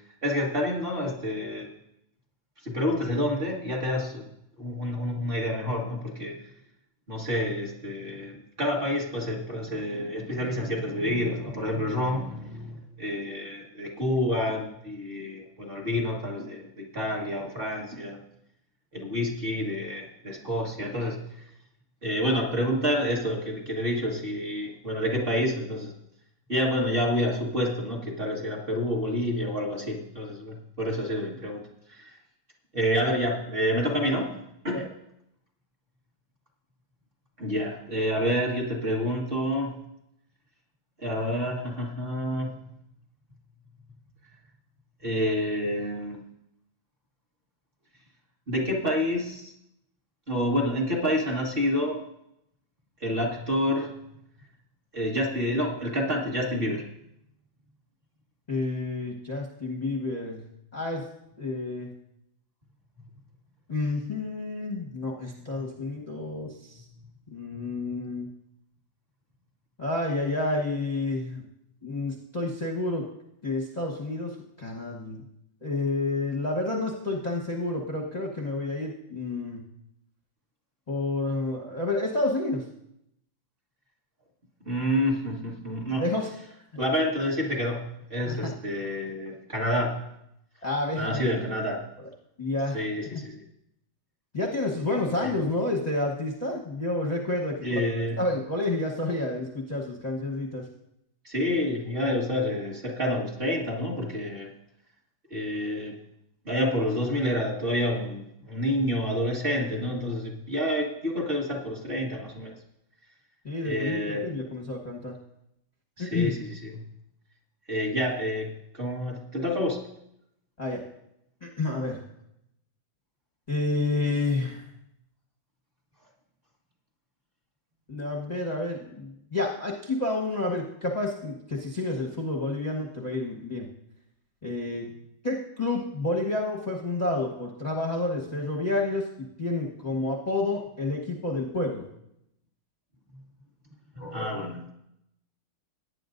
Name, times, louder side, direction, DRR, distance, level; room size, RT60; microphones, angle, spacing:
voice 1, 0.2-1.7 2.6-4.2 4.6-6.4 7.1-18.2 18.9-21.2 22.0-25.9 26.5-31.6 31.9-32.2 32.7-34.9 37.4-39.7 41.0-42.5 45.0-46.2 48.5-49.5 50.3-52.0 53.0-53.9 54.9-56.9 67.5-67.7 84.6-86.0 86.8-90.0 91.0-91.8 92.7-93.4 95.2-95.3 97.6-98.2 101.2-104.5 105.3-105.9 106.4-112.5 113.6-114.3 116.0-116.8 117.7-119.8 143.9-144.7, left 1 dB, 30° right, -2 dB, 1.7 m, -28 dB
voice 2, 58.5-60.4 60.7-61.0 61.4-61.9 63.7-66.8 67.3-68.3 69.8-71.4 71.8-73.0 73.4-75.2 75.6-79.6 80.9-82.6 86.0-86.3 88.3-88.4 90.6-91.3 92.4-92.8 93.1-93.2 94.3-100.7 113.4-115.2 116.0-116.3 120.6-120.8 121.4-122.0 123.5-124.7 127.9-133.7 134.4-134.9 135.2-141.8, left 2 dB, 25° left, -2 dB, 0.9 m, -29 dB
18.0 x 9.8 x 2.6 m, 0.78 s
omnidirectional pair, 2.3 m